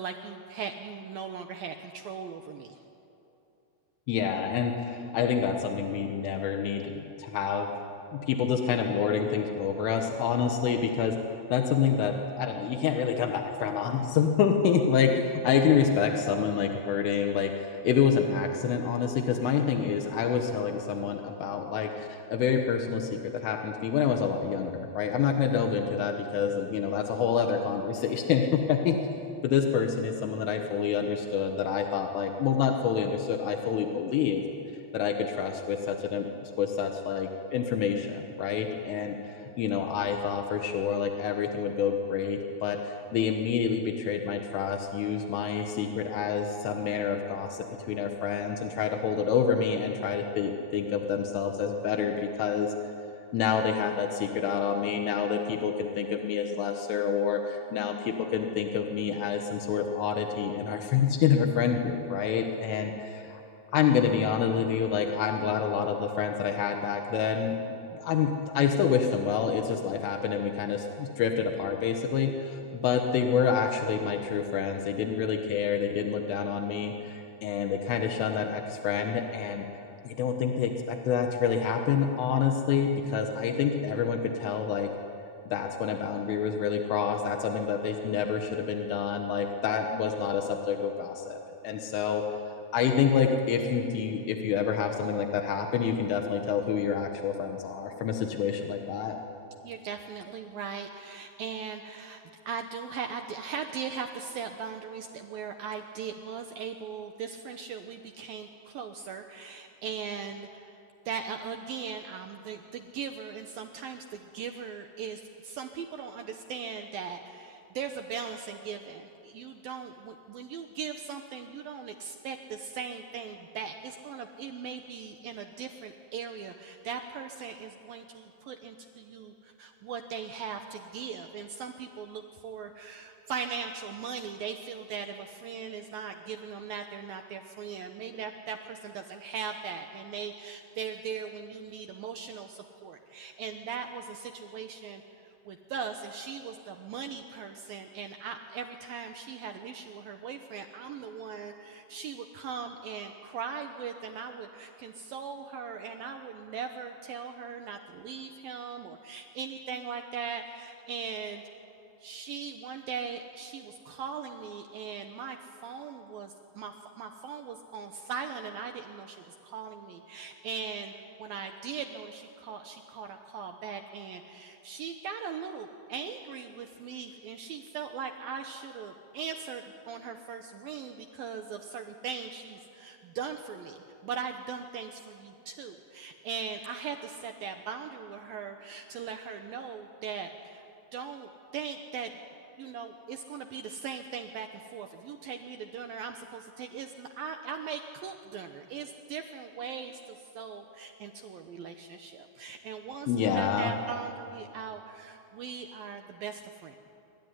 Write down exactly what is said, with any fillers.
like you had you no longer had control over me. Yeah, and I think that's something we never need to have people just kind of lording things over us, honestly, because that's something that I don't know, you can't really come back from, honestly. Like, I can respect someone like hurting, like if it was an accident, honestly, because my thing is, I was telling someone about like a very personal secret that happened to me when I was a lot younger, right? I'm not going to delve into that because, you know, that's a whole other conversation, right? But this person is someone that I fully understood, that I thought like, well, not fully understood, I fully believed that I could trust with such an with such like information, right? And you know, I thought for sure like everything would go great, but they immediately betrayed my trust, used my secret as some manner of gossip between our friends, and tried to hold it over me and try to thi- think of themselves as better because now they have that secret out on me. Now that people can think of me as lesser, or now people can think of me as some sort of oddity in our friends in our friend group, right? And I'm gonna be honest with you, like I'm glad a lot of the friends that I had back then, I'm I still wish them well. It's just life happened and we kind of drifted apart basically. But they were actually my true friends. They didn't really care. They didn't look down on me, and they kind of shunned that ex friend. And I don't think they expected that to really happen, honestly, because I think everyone could tell like that's when a boundary was really crossed. That's something that they never should have been done. Like that was not a subject of gossip. And so I think like if you do, if you ever have something like that happen, you can definitely tell who your actual friends are from a situation like that. You're definitely right. And I do have, I di- I did have to set boundaries that where I did was able, this friendship, we became closer. And that uh, again, I'm the, the giver, and sometimes the giver is, some people don't understand that there's a balance in giving. You don't, wh- when you give something, you don't expect the same thing back. It's gonna, it may be in a different area. That person is going to put into you what they have to give. And some people look for financial money. They feel that if a friend is not giving them that, they're not their friend. Maybe that, that person doesn't have that, and they they're there when you need emotional support. And that was a situation with us, and she was the money person. And I, every time she had an issue with her boyfriend, I'm the one she would come and cry with, and I would console her, and I would never tell her not to leave him or anything like that. And she one day she was calling me, and my phone was my my phone was on silent, and I didn't know she was calling me. And when I did know that she called, she called, I called back, and she got a little angry with me, and she felt like I should have answered on her first ring because of certain things she's done for me. But I've done things for you too. And I had to set that boundary with her to let her know that don't think that, you know, it's going to be the same thing back and forth. If you take me to dinner, I'm supposed to take it's I, I may cook dinner. It's different ways to sow into a relationship. And once we let Yeah. that boundary out, we are the best of friends.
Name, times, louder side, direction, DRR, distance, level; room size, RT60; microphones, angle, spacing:
voice 1, 0.0-2.8 99.6-110.8 111.1-161.4 162.0-170.9 171.2-190.7 190.9-192.1 192.6-206.8, right 6 dB, 80° right, 6 dB, 2.1 m, -39 dB
voice 2, 4.1-7.7 8.1-11.2 11.5-29.0 29.4-34.4 34.9-52.7 53.3-63.4 63.7-79.7 80.1-84.9 85.5-91.4 91.6-92.3 92.7-99.2 203.1-203.7, left 7 dB, 85° left, 4 dB, 3.9 m, -27 dB
25.0 x 24.5 x 9.7 m, 2.8 s
omnidirectional pair, 5.6 m